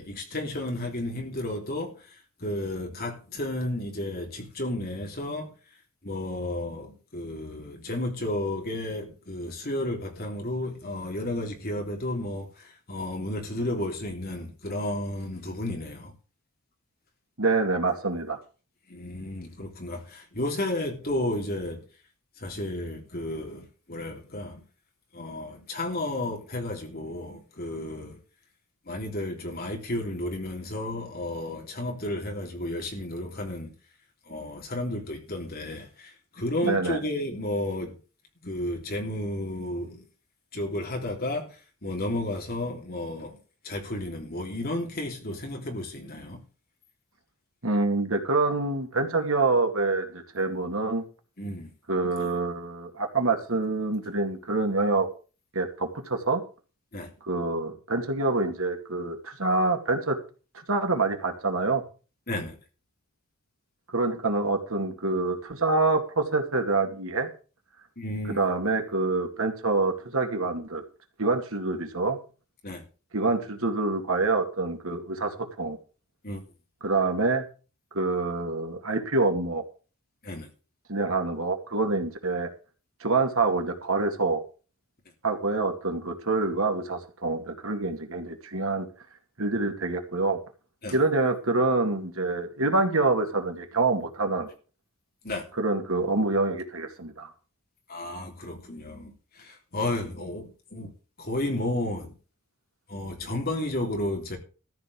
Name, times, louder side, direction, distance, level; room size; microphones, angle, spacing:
voice 1, 0.0-5.5 6.0-16.1 18.9-21.9 22.4-24.6 25.1-28.2 28.8-33.7 34.3-38.0 38.4-40.0 40.5-43.4 43.6-46.4 51.4-51.7 52.2-52.3 56.9-57.1 62.3-62.6 68.0-68.4 72.6-72.8 76.2-76.4 80.2-80.5 90.8-91.0 95.2-95.5 97.9-100.9 101.2-102.1 102.9-104.4, left 1 dB, 45° left, 3.4 m, -32 dB
voice 2, 17.4-18.4 36.6-37.0 47.6-51.0 51.9-55.1 55.5-56.4 57.2-60.2 60.5-61.8 63.9-67.3 68.3-70.8 71.2-72.2 73.1-75.8 76.8-77.4 77.9-79.6 80.9-82.5 83.0-84.4 85.2-88.9 89.4-90.4 90.9-94.5 95.6-97.3, right 3 dB, 65° right, 2.2 m, -26 dB
14.0 x 5.5 x 8.3 m
head